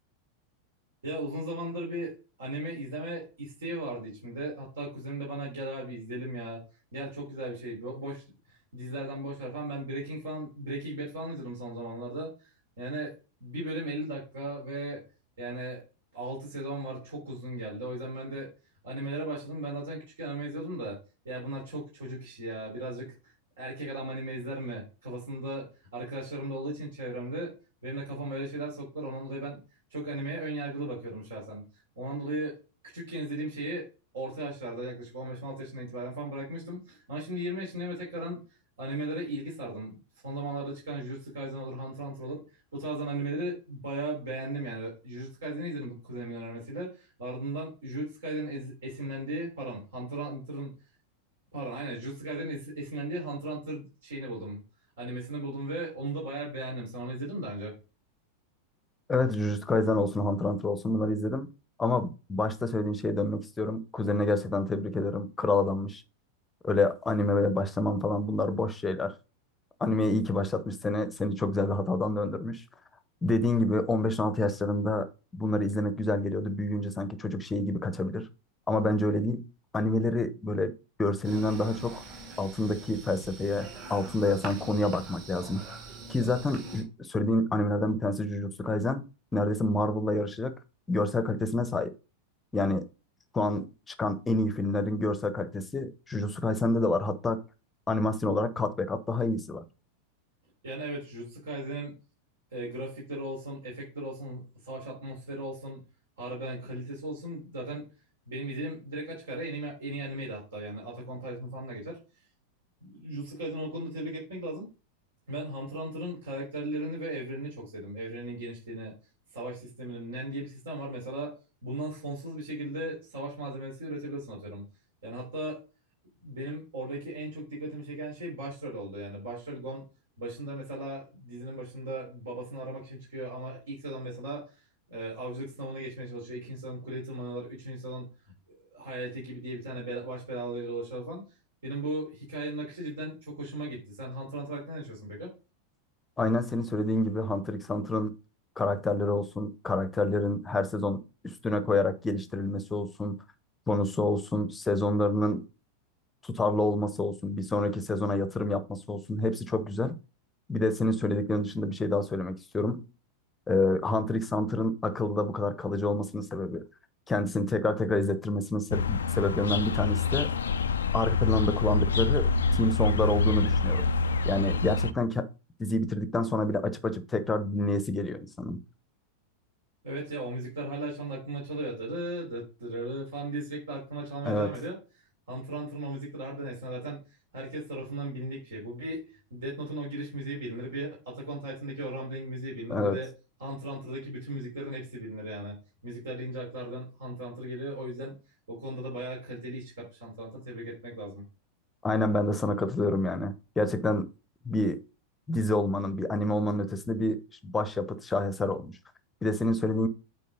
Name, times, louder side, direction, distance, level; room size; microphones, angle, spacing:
voice 1, 1.0-2.1 2.4-6.6 6.9-13.1 13.4-15.0 15.4-15.8 16.1-18.5 18.8-21.0 21.2-27.5 27.8-29.6 29.9-31.6 32.0-32.6 32.9-33.9 34.1-38.4 38.8-40.0 40.2-42.4 42.7-50.8 51.5-54.6 55.0-57.7 100.6-101.9 102.5-105.9 106.2-107.9 108.3-112.0 112.8-114.7 115.3-118.9 119.3-121.4 121.6-124.6 125.0-125.6 126.2-129.8 130.2-134.6 134.9-138.1 138.5-141.2 141.6-145.3 179.8-187.0 187.3-193.1 193.4-195.6 195.8-198.2 198.5-201.2, right 1 dB, 65° right, 3.9 m, -37 dB
voice 2, 59.1-61.5 61.8-66.0 66.6-69.1 69.8-72.6 73.2-75.1 75.3-78.3 78.7-79.5 79.7-80.7 81.0-82.0 82.4-85.6 86.1-89.0 89.3-90.5 90.9-91.9 92.5-92.9 93.3-97.4 97.9-99.6 146.2-148.1 148.6-153.2 153.7-155.4 156.2-159.9 160.5-162.9 163.5-166.6 167.1-170.3 170.9-173.9 174.2-175.3 175.6-178.6 184.2-184.5 192.7-193.0 201.8-204.1 204.4-204.8 205.3-208.7 209.2-209.9, left 2 dB, 15° left, 1.0 m, -28 dB
sound 1, 81.2-86.8, right 3 dB, 40° right, 2.6 m, -43 dB
sound 2, 168.7-174.9, left 4 dB, 70° left, 0.5 m, -26 dB
8.6 x 4.5 x 3.8 m
figure-of-eight pair, 90°, 0 cm